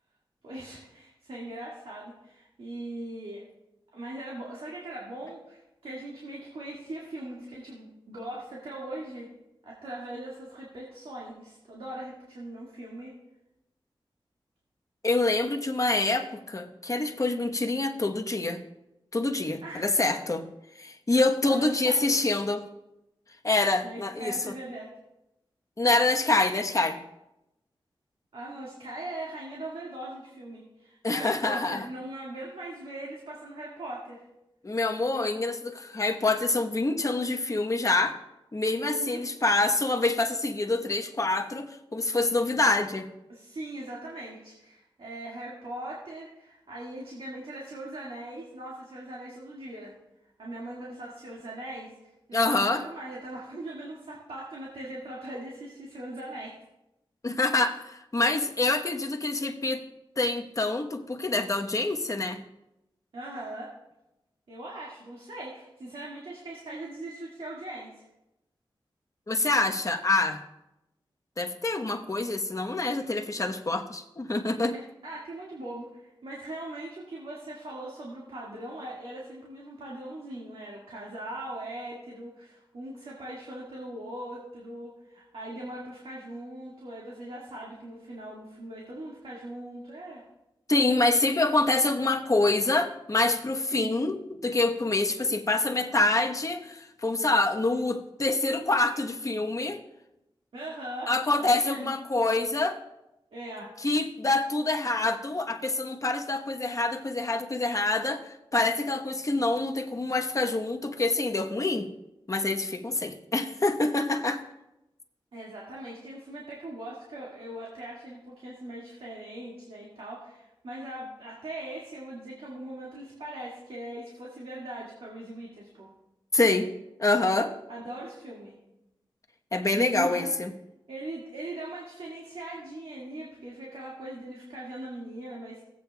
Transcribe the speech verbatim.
Pois, isso é engraçado. E... Mas era bom. Sabe o que era bom? Que a gente meio que conhecia filmes que a gente gosta até hoje através dessas repetições. Toda hora repetindo um filme. Eu lembro de uma época que era expor de mentirinha todo dia. Todo dia, era certo. E eu Não, todo dia Sky. assistindo. Era, Na na- Sky isso. T V aberta. Não era na Sky, na Sky. Ah, não, Sky é a rainha da overdose de filme. Harry Potter, não aguento mais ver eles passando Harry Potter. Meu amor, é engraçado que Harry Potter são vinte anos de filme já. Mesmo assim, eles passam, uma vez passa seguido, três, quatro, como se fosse novidade. Sim, exatamente. É, Harry Potter, aí antigamente era Senhor dos Anéis. Nossa, Senhor dos Anéis todo dia. A minha mãe gostava de Senhor dos Anéis. Eu não Aham. aguento mais, eu tava jogando um sapato na T V pra parar de assistir Senhor dos Anéis. Mas eu acredito que eles repetem tanto porque deve dar audiência, né? Aham. Eu acho, não sei. Sinceramente, acho que a Sky já desistiu de ter audiência. Você acha? Ah, deve ter alguma coisa, senão, né, já teria fechado as portas. Ah, tem um monte de bobo. Mas realmente o que você falou sobre o padrão é- era sempre o mesmo padrãozinho. Era o casal hétero, um que se apaixona pelo outro, aí demora pra ficar junto, aí você já sabe que no final do filme vai todo mundo ficar junto. É. Sim, mas sempre acontece alguma coisa mais pro fim do que o começo. Tipo assim, passa metade, vamos sei lá, no terceiro quarto de filme, Aham. acontece alguma coisa É. que dá tudo errado, a pessoa não para de dar coisa errada, coisa errada, coisa errada. Parece aquela coisa que não, não tem como mais ficar junto, porque assim, deu ruim, mas aí eles ficam sem. É, exatamente. Tem um filme até que eu gosto, que eu, eu até acho ele um pouquinho assim mais diferente, né, e tal. Mas a- até esse eu vou dizer que em algum momento ele se parece, que é Se Fosse Verdade, com a Reese Witherspoon. Sei. Aham. Adoro esse filme. É bem legal Ele, esse. ele, ele dá uma diferenciadinha ali, porque foi aquela coisa dele ficar vendo a menina, mas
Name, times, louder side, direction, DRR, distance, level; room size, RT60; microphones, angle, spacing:
voice 1, 0.4-3.4 3.9-9.3 9.6-13.1 19.6-19.9 21.4-22.3 23.8-24.9 28.3-34.2 35.1-35.3 38.9-39.2 43.3-49.9 50.4-56.5 63.1-63.7 64.5-68.0 74.7-90.3 93.7-94.0 100.5-101.1 101.6-101.9 103.3-103.7 115.3-125.9 127.7-128.5 129.7-130.3 130.9-135.6, right 1 dB, 80° right, -4 dB, 2.0 m, -40 dB
voice 2, 15.0-18.6 19.1-20.5 20.8-22.6 23.4-24.5 25.8-27.0 31.0-31.9 34.6-38.2 38.5-43.1 52.3-52.8 57.2-59.8 60.2-62.4 69.3-70.4 71.4-74.7 90.7-99.8 101.1-102.8 103.8-111.9 112.3-114.4 126.3-126.7 127.0-127.5 129.5-130.5, left 2 dB, 35° left, 3 dB, 1.0 m, -26 dB
17.0 x 8.4 x 2.3 m, 0.91 s
cardioid pair, 60°, 9 cm